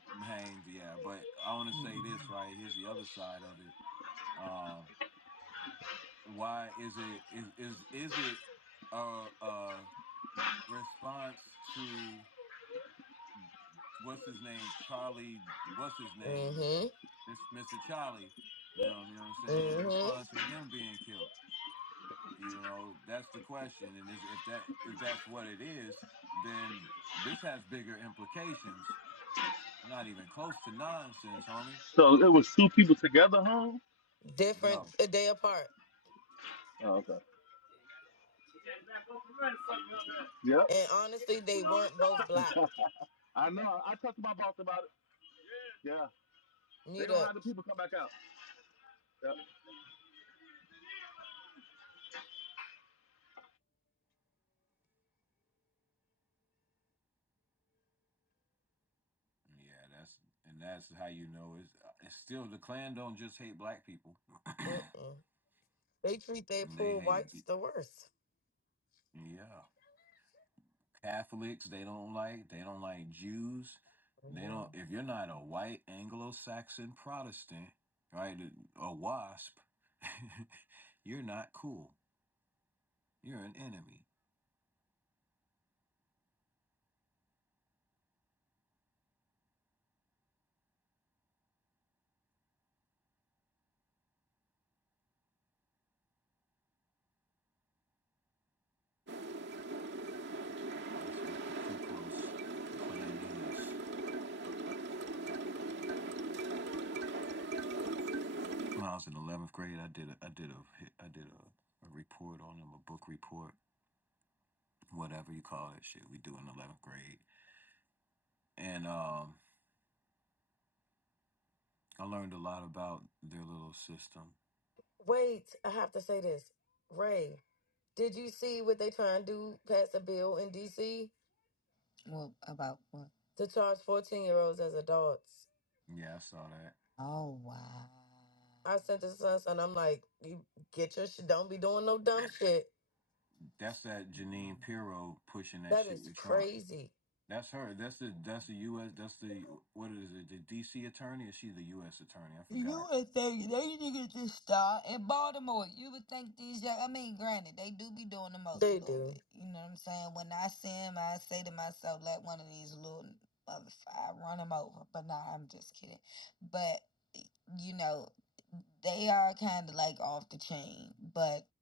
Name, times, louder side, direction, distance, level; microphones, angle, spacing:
voice 1, 0.0-3.7 4.4-4.9 6.2-8.5 8.9-9.9 10.7-12.3 13.3-13.5 14.0-16.7 17.3-18.3 18.7-21.3 22.3-26.0 26.3-29.0 29.8-31.8 34.6-34.9 59.5-60.2 60.4-64.9 66.6-67.4 69.1-69.7 71.0-74.0 74.3-77.7 78.1-79.6 80.0-81.9 83.2-84.0 101.0-102.3 102.8-103.8 108.8-111.5 111.8-113.6 114.9-117.8 118.6-119.5 121.9-124.3 135.9-136.7 142.2-142.3 143.4-146.5 147.3-152.8, right 1 dB, 10° right, 7.7 m, -47 dB
voice 2, 1.7-2.2 132.0-133.1 137.0-138.3 152.5-158.6 159.4-163.2 163.5-166.8 167.1-168.1 168.5-171.4, left 2 dB, 20° left, 6.5 m, -39 dB
voice 3, 3.8-4.4 5.3-6.1 8.1-8.3 8.8-8.9 10.2-10.7 11.7-12.1 12.7-12.9 13.2-14.0 14.6-14.9 15.6-15.9 17.4-17.9 18.7-19.7 20.4-20.5 21.5-22.6 24.2-24.5 25.1-25.2 26.3-27.3 29.0-29.9 32.0-33.8 36.4-37.2 37.9-38.0 38.6-40.7 41.6-42.9 43.3-44.9 45.5-46.1 47.0-47.3 47.7-48.5 49.2-49.9 50.8-51.5 52.1-52.7, left 3 dB, 70° left, 1.4 m, -32 dB
voice 4, 16.2-16.9 19.5-20.2 34.2-35.7 40.7-42.6 46.9-47.5 64.7-65.1 66.0-68.1 74.2-74.6 125.1-126.4 126.9-127.4 128.0-131.1 133.4-135.2 138.6-140.4 140.7-142.6 145.7-146.9 158.5-159.2, left 3 dB, 45° left, 3.4 m, -34 dB
sound 1, 99.1-108.8, right 2 dB, 50° right, 2.3 m, -40 dB
head